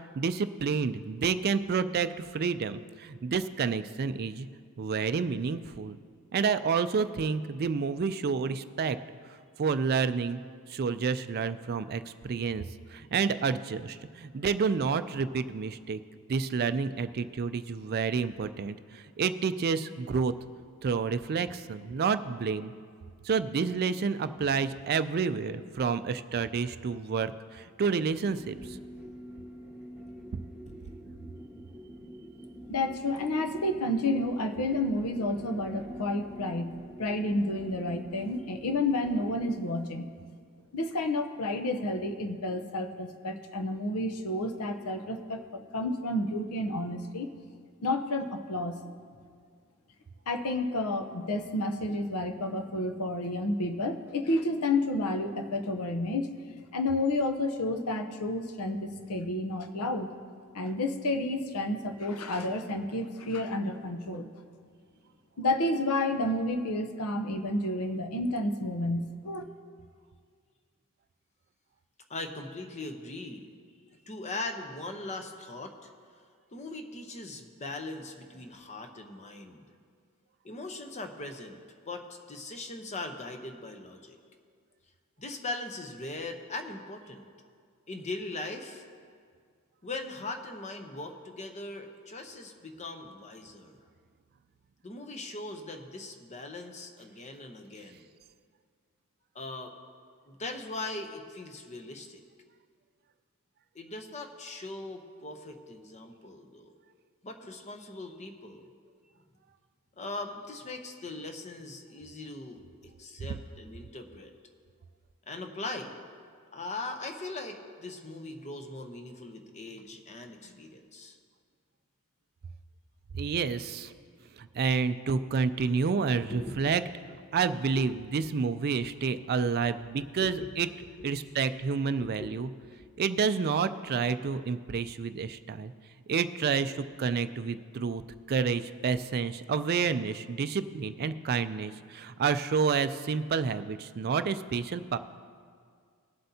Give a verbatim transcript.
disciplined, they can protect freedom. This connection is very meaningful. And I also think the movie show respect for learning. Soldiers learn from experience and adjust. They do not repeat mistake. This learning attitude is very important. It teaches growth through reflection, not blame. So this lesson applies everywhere from studies to work to relationships. That's true. And as we continue, I feel the movie is also about a quiet pride, pride in doing the right thing, eh, even when no one is watching. This kind of pride is healthy, it builds self respect, and the movie shows that self respect comes from duty and honesty, not from applause. I think uh, this message is very powerful for young people. It teaches them to value effort over image, and the movie also shows that true strength is steady, not loud. And this steady strength supports others and keeps fear under control. That is why the movie feels calm even during the intense moments. I completely agree. To add one last thought, the movie teaches balance between heart and mind. Emotions are present, but decisions are guided by logic. This balance is rare and important. In daily life, when heart and mind work together, choices become wiser. The movie shows that this balance again and again. Uh, that is why it feels realistic. It does not show perfect example though, but responsible people. Uh, this makes the lessons easy to accept and interpret and apply. Uh, I feel like this movie grows more meaningful with age and experience. Yes, and to continue and reflect, I believe this movie stay alive because it respect human value. It does not try to impress with a style. It tries to connect with truth, courage, patience, awareness, discipline, and kindness are shown as simple habits, not a special power.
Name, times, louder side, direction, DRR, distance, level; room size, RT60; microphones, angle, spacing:
voice 1, 0.2-4.5 4.8-6.0 6.3-9.0 9.6-10.4 10.7-12.6 12.9-16.0 16.3-20.3 20.8-22.7 23.2-28.8 123.1-123.9 124.4-126.8 127.3-130.7 131.0-132.5 133.0-135.7 136.1-138.0 138.3-145.0, right 5 dB, 45° right, 12 dB, 0.4 m, -29 dB
sound 1, 28.2-39.5, equal, 5° right, 1.7 m, -46 dB
voice 2, 32.7-36.7 37.0-40.0 40.7-47.3 47.8-48.8 50.3-56.3 56.7-60.1 60.5-64.3 65.4-69.4, left 1 dB, 85° left, 7 dB, 0.8 m, -30 dB
voice 3, 72.1-73.5 74.1-75.9 76.5-79.6 80.4-81.6 81.9-84.2 85.2-87.3 87.9-88.9 89.8-93.8 94.8-98.0 99.3-99.8 100.3-102.2 103.7-106.7 107.2-108.7 110.0-112.6 113.0-114.3 115.3-115.9 116.5-121.2 125.6-125.7 126.3-126.7 127.7-127.9 128.8-128.9 129.6-129.7 130.2-130.5 130.8-131.1 132.0-132.5 132.8-132.9, left 2 dB, 30° left, 5 dB, 0.8 m, -40 dB
20.0 x 7.7 x 2.8 m, 2.1 s
head